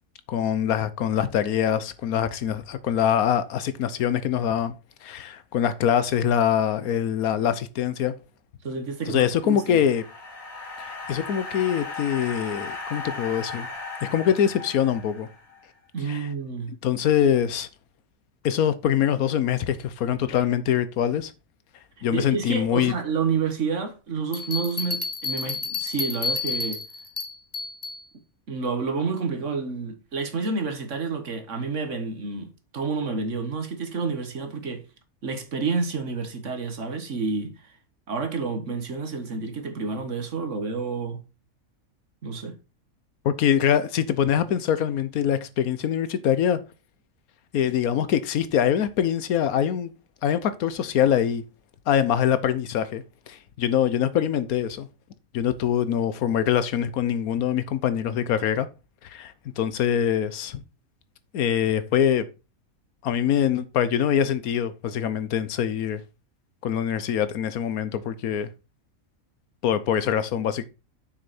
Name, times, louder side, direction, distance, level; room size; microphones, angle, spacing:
voice 1, 0.3-4.7 5.0-8.1 9.1-10.0 11.1-13.7 14.0-15.3 16.1-16.3 16.8-17.7 18.4-21.3 22.0-22.9 43.2-46.6 47.5-49.9 50.2-51.4 51.9-54.9 55.3-58.7 59.0-60.6 61.3-62.2 63.0-66.0 66.6-68.5 69.6-70.6, left 9 dB, 90° left, 1.3 m, -24 dB
voice 2, 8.6-9.8 15.9-16.8 22.0-26.8 28.5-34.9 35.2-37.7 38.1-41.3 42.2-42.6, right 4 dB, 60° right, 1.7 m, -29 dB
sound 1, 9.4-15.6, left 3 dB, 65° left, 2.7 m, -37 dB
sound 2, 24.3-28.0, left 3 dB, 35° left, 1.8 m, -30 dB
7.0 x 6.4 x 4.2 m
omnidirectional pair, 1.5 m